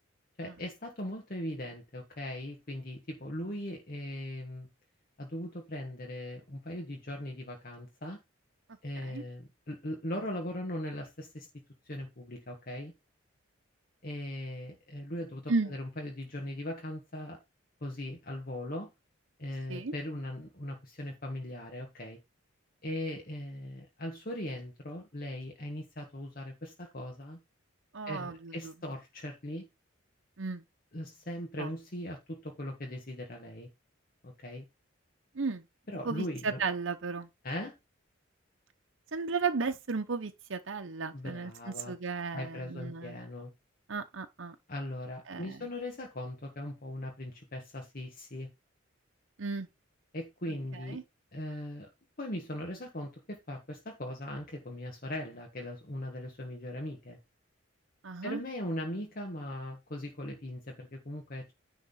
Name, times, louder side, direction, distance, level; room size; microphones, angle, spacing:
voice 1, 0.4-4.7 5.2-8.2 8.8-11.5 11.8-12.9 14.0-17.4 17.8-18.9 19.4-22.2 22.8-27.4 28.1-29.7 30.9-33.7 34.2-34.6 35.9-36.6 37.4-37.7 41.1-42.0 42.3-43.5 44.7-48.5 50.1-51.0 51.3-51.9 52.2-57.2 58.2-61.5, left 1 dB, 45° left, 1.5 m, -39 dB
voice 2, 27.9-28.5 30.4-30.6 31.6-31.7 35.3-35.6 36.0-37.3 39.1-43.2 43.9-44.5 45.3-45.6 49.4-49.7 50.7-51.0 58.0-58.4, right 4 dB, 65° right, 0.8 m, -34 dB
10.0 x 3.7 x 5.6 m
head